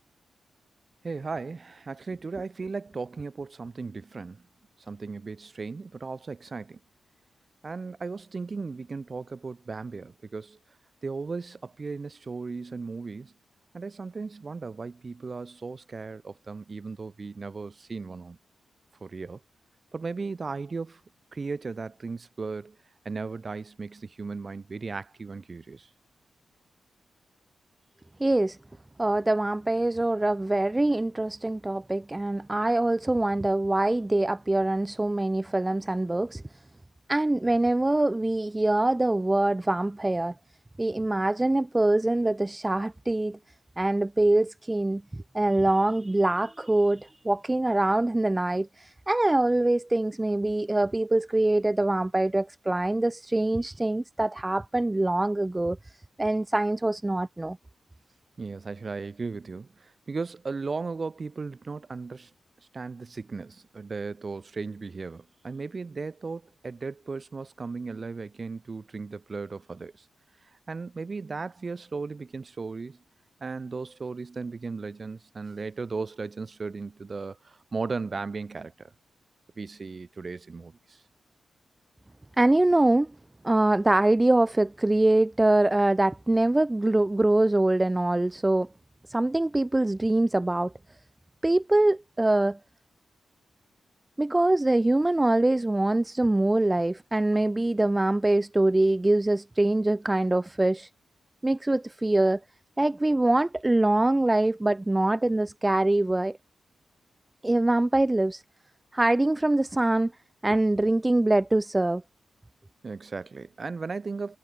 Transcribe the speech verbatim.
Hey, hi. Actually, today I feel like talking about something different, something a bit strange, but also exciting. And I was thinking we can talk about vampire because they always appear in the stories and movies, and I sometimes wonder why people are so scared of them even though we never seen one on for real. But maybe the idea of creature that drinks blood and never dies makes the human mind very active and curious. Yes, uh, the vampires are a very interesting topic, and I also wonder why they appear in so many films and books. And whenever we hear the word vampire, we imagine a person with a sharp teeth and a pale skin and a long black coat walking around in the night. And I always think maybe uh, people created the vampire to explain the strange things that happened long ago when science was not known. Yes, actually, I agree with you. Because uh, long ago, people did not understand the sickness, uh, death, or strange behavior. And maybe they thought a dead person was coming alive again to drink the blood of others. And maybe that fear slowly became stories, and those stories then became legends, and later those legends turned into the modern Bambian character we see today's in movies. And you know, uh, the idea of a creator uh, that never glo- grows old and also something people's dreams about. People, uh, because the human always wants the more life, and maybe the vampire story gives a stranger kind of fish mixed with fear. Like we want long life, but not in the scary way a vampire lives, hiding from the sun and drinking blood to serve. Exactly. And when I think of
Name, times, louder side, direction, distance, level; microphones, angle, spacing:
voice 1, 1.0-4.5 4.8-6.8 7.6-10.6 11.0-13.3 13.7-18.4 19.0-19.4 19.9-21.0 21.3-22.8 23.0-25.9 58.4-62.3 62.7-70.0 70.7-73.0 73.4-78.9 79.6-81.0 112.8-114.4, right 4 dB, 30° right, 4.2 m, -36 dB
voice 2, 28.2-28.6 29.0-36.4 37.1-40.3 40.8-43.4 43.8-45.0 45.3-55.8 56.2-57.6 82.4-83.1 83.4-88.7 89.1-90.7 91.4-92.6 94.2-100.9 101.4-102.4 102.8-106.4 107.4-108.4 108.9-110.1 110.4-112.0, right 2 dB, 15° right, 0.8 m, -24 dB
wide cardioid pair, 150°, 0 cm